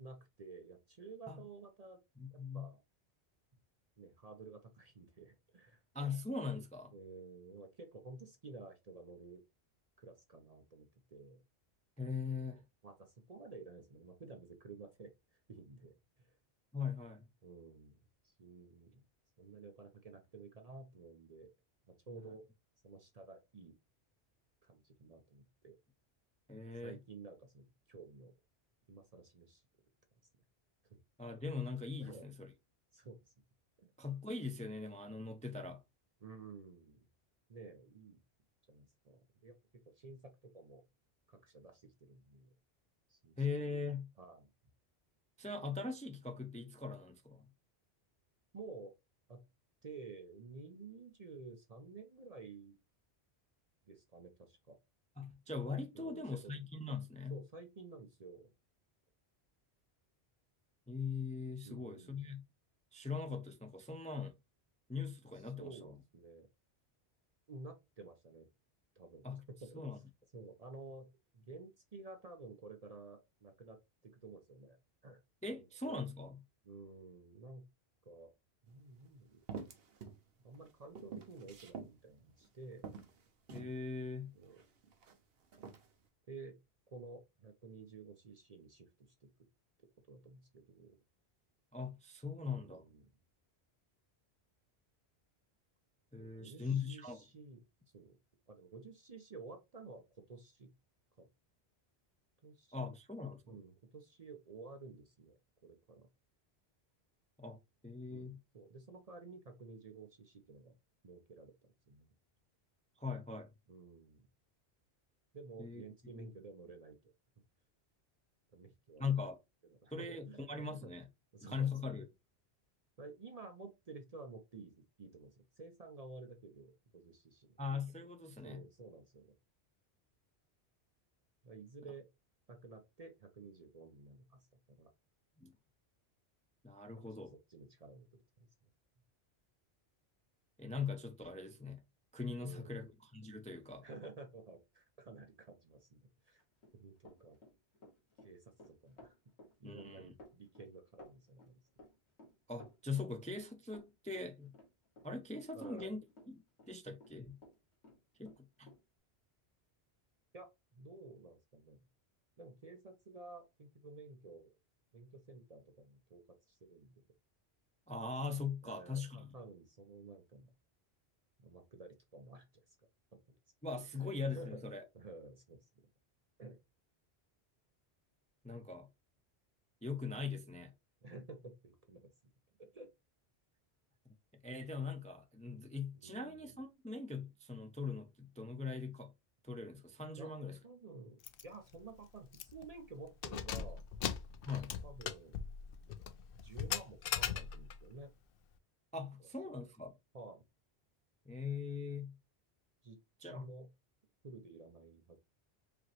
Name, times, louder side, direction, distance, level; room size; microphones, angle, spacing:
voice 1, 0.0-2.0 2.3-2.8 4.0-5.8 6.9-9.4 10.0-11.4 12.3-12.6 12.8-15.1 15.5-16.4 17.4-17.9 18.2-19.0 19.4-21.5 21.9-22.4 22.8-23.8 24.6-25.8 26.8-28.3 28.9-29.6 30.9-31.0 32.0-32.3 32.9-33.3 33.8-33.9 36.2-37.1 37.5-38.2 38.7-40.8 41.3-42.5 43.1-43.5 44.2-44.5 48.5-48.9 49.3-49.4 49.8-52.8 53.9-54.8 55.9-56.5 57.3-58.5 61.6-62.3 65.6-66.5 67.5-68.5 69.0-69.8 70.3-71.1 71.3-74.8 75.0-75.2 75.5-76.0 76.6-77.6 78.1-78.3 78.6-79.4 80.4-82.9 84.3-84.6 86.3-86.6 86.9-89.3 90.1-91.0 92.4-93.1 96.2-97.6 97.9-98.2 98.5-100.7 101.2-101.3 102.4-102.9 103.5-106.1 108.1-110.8 111.0-112.1 113.7-114.3 115.3-117.1 118.5-119.1 119.6-120.4 120.8-120.9 121.3-121.9 123.0-127.6 128.4-129.3 131.4-132.1 132.5-134.9 137.2-138.1 138.4-138.5 142.4-142.9 143.8-146.4 146.7-147.4 148.2-149.2 149.6-151.6 155.5-156.0 160.3-161.9 162.4-164.5 164.9-167.0 168.6-170.5 171.4-172.8 173.1-173.2 174.3-174.6 174.9-175.8 176.4-176.6 181.0-182.1 182.6-182.9 185.9-186.4 190.2-190.3 190.6-193.8 194.8-195.4 196.4-198.1 199.2-199.7 200.1-200.4 202.8-203.7 204.2-205.2, right 3 dB, 40° right, 0.7 m, -53 dB
voice 2, 2.2-2.7 5.9-6.9 12.0-12.6 16.7-17.3 26.5-27.0 31.2-32.5 34.0-35.8 43.4-44.1 45.4-47.5 55.2-57.4 60.9-62.4 62.9-64.3 64.9-66.0 69.2-69.4 69.7-70.0 75.4-76.4 83.5-84.3 91.7-92.8 96.1-97.2 102.7-103.4 107.4-107.6 107.8-108.4 113.0-113.5 115.6-115.8 119.0-119.4 119.9-121.1 121.4-122.0 127.6-128.6 135.4-135.5 136.6-137.3 140.6-141.8 142.1-143.8 149.6-150.1 152.5-154.5 155.0-156.4 156.7-157.4 158.2-158.7 167.9-169.3 173.6-174.8 178.4-178.9 179.8-180.7 184.4-189.1 189.4-190.6 194.4-194.7 198.9-199.9 201.3-202.2 203.2-203.5, left 5 dB, 10° left, 0.4 m, -41 dB
sound 1, 78.7-78.8 79.5-80.2 80.5-81.9 82.4-82.5 82.8-83.8 84.5-85.1 85.5-85.9, right 5 dB, 65° right, 1.0 m, -48 dB
Run, 146.4-157.6 157.8-158.8, left 1 dB, 85° left, 1.9 m, -58 dB
Keys jangling, 191.2-191.4 191.8-191.9 192.3-192.7 193.1-197.8, left 8 dB, 65° left, 0.7 m, -40 dB
5.0 x 3.0 x 2.9 m
omnidirectional pair, 1.1 m